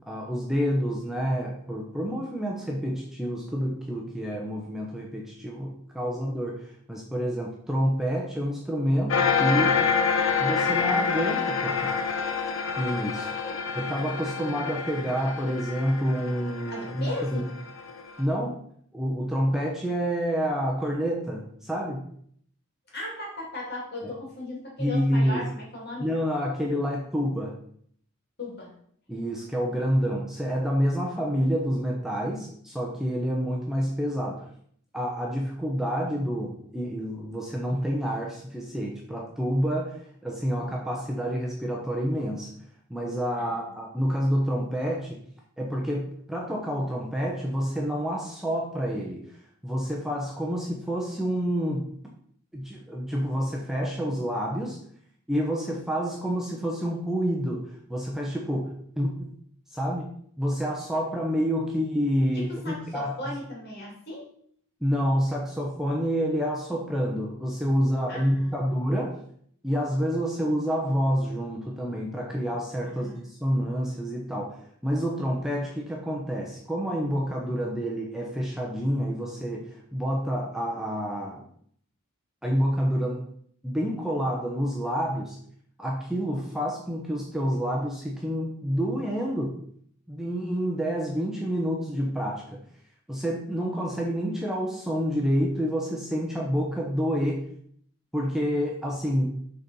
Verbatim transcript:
ah, os dedos, né, por, por movimentos repetitivos, tudo aquilo que é movimento repetitivo causa dor. Mas, por exemplo, trompete é um instrumento que você não aguenta tocar no início. Eu estava acostumado a pegar, por exemplo, um... um não, o, o trompete é a corneta, sabe? Ah, tá, tá, tá, tá. Eu tô confundindo com aquele outro maior, E... como é que é o nome? Não, não, aquele lá é tuba. Tuba. Isso, que é o grandão. Cê- É da mesma família dos metais, só que ele é muito mais pesado. A, a dificuldade do... E você não tem ar suficiente. Para tuba, assim, é uma capacidade respiratória imensa. Mas a, a- no caso do trompete, é porque para tocar o trompete, você não assopra ele. Você faz como se fosse um... ti- Tipo, você fecha os lábios e você faz como se fosse um ruído. Você faz tipo sabe? Você assopra meio Tipo que entre saxofone aspas. também é assim? Não, o saxofone ele é assoprando. Você usa a Ah, embocadura e às vezes você usa a voz junto também para criar certas ah, dissonâncias e tal. Mas o trompete, o que que acontece? Como a embocadura dele é fechadinha e você bota a, a a embocadura bem colada nos lábios, aquilo faz com que os teus lábios fiquem doendo em dez, vinte minutos de prática. Você não consegue nem tirar o som direito e você sente a boca doer, porque assim,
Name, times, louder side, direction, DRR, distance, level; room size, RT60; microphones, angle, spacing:
voice 1, 0.1-9.8 10.4-12.0 12.8-13.3 13.8-17.5 18.2-18.6 18.9-22.1 24.0-24.1 24.8-25.5 26.0-27.5 29.1-34.5 34.9-42.5 42.9-45.2 45.6-49.2 49.6-51.9 52.5-54.8 55.3-59.3 59.7-60.1 60.4-63.2 64.8-69.2 69.6-74.6 74.8-81.4 82.4-83.2 83.6-85.4 85.8-89.6 90.1-92.6 93.1-97.4 98.1-99.3, equal, ahead, -2 dB, 0.8 m, -28 dB
sound 1, 9.1-18.1, left 5 dB, 65° left, 0.6 m, -27 dB
voice 2, 16.7-17.5 22.9-26.1 28.4-28.7 43.4-43.7 62.3-64.3 68.1-68.6 72.8-73.2, left 1 dB, 45° left, -3 dB, 2.7 m, -37 dB
6.5 x 4.3 x 5.4 m, 0.63 s
head